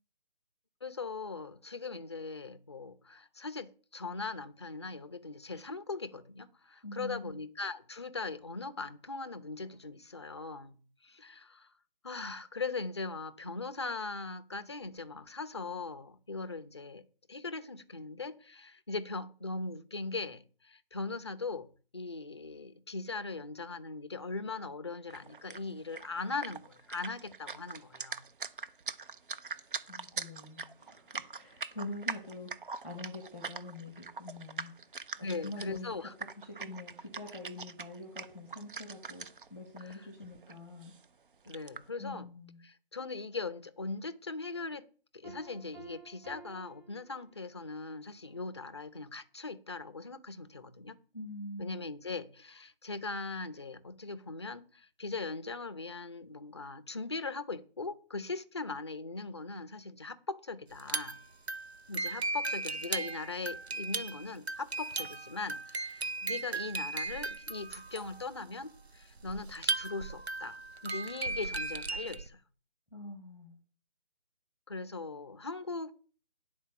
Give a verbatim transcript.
그래서 지금 인제 뭐 사실 저나 남편이나 여기도 인제 제삼 국이거든요. 그러다 음. 보니까 둘 다 이 언어가 안 통하는 문제도 좀 있어요. 아 그래서 인제 막 변호사까지 인제 막 사서 이거를 인제 해결했으면 좋겠는데 이제 변 너무 웃긴 게 변호사도 이 비자를 연장하는 일이 얼마나 어려운 줄 아니까 이 일을 안 하는 거예요. 안 하겠다고 하는 거예요. 아 네. 변호사도 안 하겠다고 하는 일이 있군요. 어 네. 정말 너무 그래서 답답하시겠네요. 비자가 이미 만료가 된 상태라고 말씀을 해 주시니까. 네. 그래서 음. 저는 이게 언제 언제쯤 해결이 그 사실 인제 이게 비자가 없는 상태에서는 사실 요 나라에 그냥 갇혀 있다라고 생각하시면 되거든요. 음. 왜냐면 인제 제가 인제 어떻게 보면 비자 연장을 위한 뭔가 준비를 하고 있고 그 시스템 안에 있는 거는 사실 인제 합법적이다. 인제 합법적이어서 네가 이 나라에 있는 거는 합법적이지만 네가 이 나라를 이 국경을 떠나면 너는 다시 들어올 수 없다. 인제 이게 전제가 깔려 있어요. 어. 그래서 한국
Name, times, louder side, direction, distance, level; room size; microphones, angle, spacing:
voice 1, 0.8-11.7 12.0-28.2 35.2-36.1 39.8-40.0 41.5-42.3 42.6-44.9 45.1-51.0 51.6-61.2 61.9-72.4 74.7-75.9, left 3 dB, 25° left, 0.5 m, -40 dB
voice 2, 6.8-7.4 29.9-34.7 35.2-40.9 42.0-42.6 51.1-51.9 72.9-73.6, left 2 dB, 5° right, 1.2 m, -45 dB
sound 1, 25.1-39.5 39.8-40.0 40.2-41.0 41.4-41.9, right 5 dB, 55° right, 0.7 m, -42 dB
Piano, 45.2-47.8, right 5 dB, 20° right, 3.2 m, -54 dB
sound 2, 60.7-72.3, right 3 dB, 90° right, 0.9 m, -37 dB
10.5 x 4.5 x 7.4 m
figure-of-eight pair, 160°, 32 cm